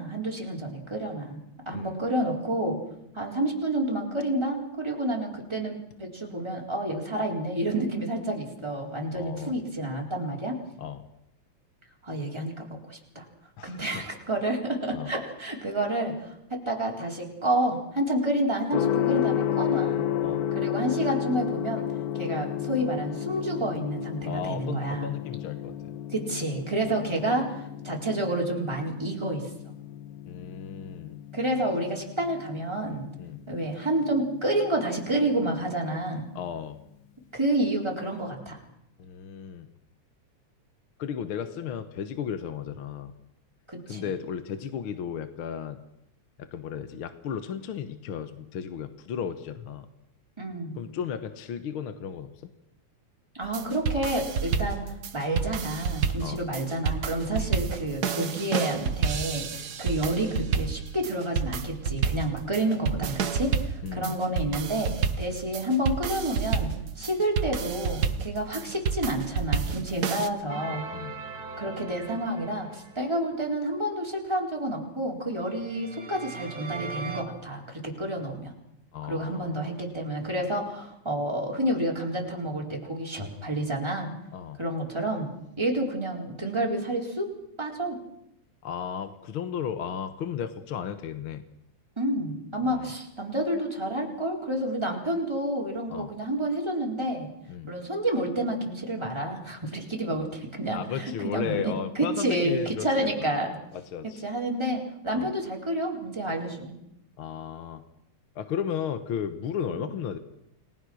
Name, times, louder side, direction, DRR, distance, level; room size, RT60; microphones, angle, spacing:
voice 1, 0.0-1.4 1.7-2.8 3.1-10.6 12.0-13.2 13.6-20.0 20.5-21.9 22.1-25.1 26.1-27.5 27.8-29.4 31.3-33.1 33.5-36.3 37.3-38.6 43.7-44.0 50.4-50.8 53.3-54.8 55.1-70.9 71.6-78.5 79.1-84.1 84.6-85.3 85.6-87.3 87.6-88.0 92.0-97.3 97.6-103.5 104.2-106.7 109.7-109.9, right 1 dB, 10° right, -1 dB, 4.0 m, -29 dB
voice 2, 9.1-9.5 10.8-11.0 13.6-14.0 14.9-15.1 20.2-20.4 24.2-25.7 26.8-27.0 30.3-31.2 33.2-33.4 36.3-36.8 39.0-39.7 41.0-43.1 43.9-45.8 46.4-49.9 50.7-52.5 54.5-54.6 56.2-56.4 63.8-64.2 70.9-71.2 78.9-79.6 84.3-84.6 88.6-91.5 92.6-92.9 95.9-96.1 97.5-97.7 100.1-100.2 100.7-103.4 103.7-104.2 105.1-105.3 107.2-107.9 108.3-110.2, left 8 dB, 60° left, 9 dB, 1.6 m, -34 dB
Gong, 18.7-36.6, left 11 dB, 80° left, 2.7 m, -33 dB
sound 1, 53.4-70.3, right 6 dB, 70° right, 0.9 m, -30 dB
sound 2, 70.5-73.2 75.5-77.2, right 4 dB, 35° right, 2.0 m, -39 dB
29.5 x 20.0 x 6.4 m, 0.78 s
omnidirectional pair, 3.4 m